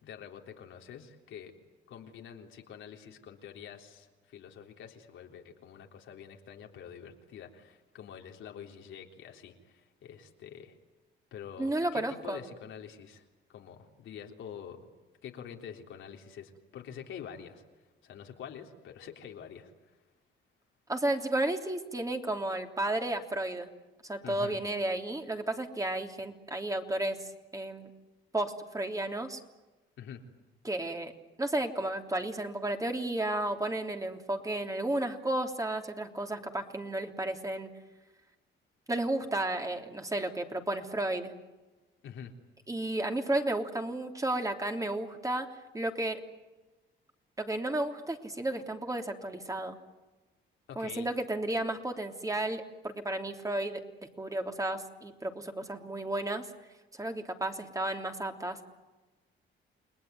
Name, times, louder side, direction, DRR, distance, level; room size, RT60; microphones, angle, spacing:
voice 1, 0.0-1.5 1.9-10.7 11.3-14.9 15.2-17.6 18.0-19.7 24.2-24.6 30.0-30.2 42.0-42.3 50.7-51.1, left 8 dB, 80° left, 2 dB, 3.7 m, -46 dB
voice 2, 11.6-12.4 20.9-23.7 24.0-27.2 27.5-27.9 28.3-29.4 30.6-31.1 31.4-37.7 38.9-41.3 42.7-45.5 45.7-46.2 47.4-49.8 50.7-53.8 54.2-56.4 56.9-58.6, right 1 dB, 15° right, 4 dB, 3.3 m, -33 dB
29.5 x 20.0 x 9.5 m, 1.2 s
cardioid pair, 90°, 20 cm